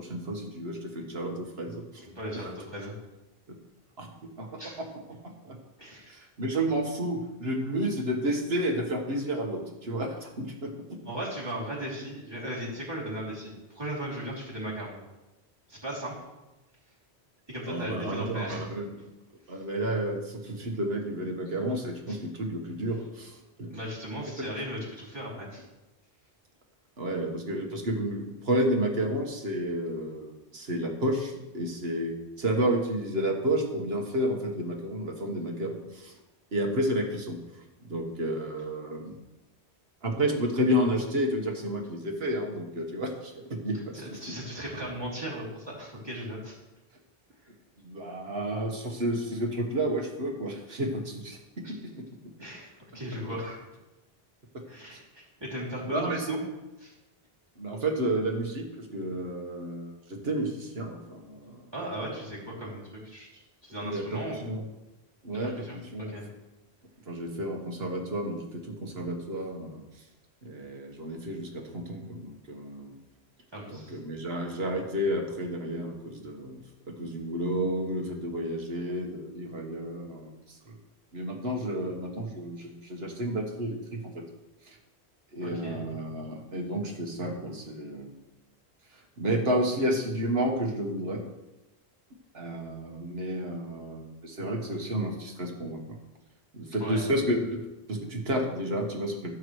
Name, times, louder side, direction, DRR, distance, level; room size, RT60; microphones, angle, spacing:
voice 1, 0.0-2.1 2.3-2.5 3.5-3.6 4.0-5.6 6.1-11.0 17.7-19.1 19.5-23.7 27.0-36.2 36.5-37.6 37.9-39.2 40.0-44.2 47.8-51.4 51.7-52.3 54.9-55.0 55.8-56.4 57.6-61.6 63.8-64.7 65.2-66.2 67.1-70.0 70.4-73.0 73.7-76.6 76.9-80.8 81.1-84.2 84.6-84.8 85.3-88.2 88.9-91.2 92.3-96.0 96.5-97.6 97.9-99.4, right 1 dB, 70° right, 2 dB, 1.6 m, -31 dB
voice 2, 2.1-2.9 4.6-4.8 5.8-6.1 11.1-14.9 15.7-16.2 17.5-18.7 22.1-22.2 23.7-25.6 43.9-46.5 50.7-50.8 51.6-51.7 52.4-53.6 54.7-56.4 56.8-56.9 61.7-63.3 63.6-64.5 65.4-66.3 73.5-74.0 85.4-85.8 96.8-97.0, equal, 25° right, -6 dB, 3.1 m, -37 dB
15.0 x 7.5 x 3.2 m, 1.0 s
omnidirectional pair, 1.1 m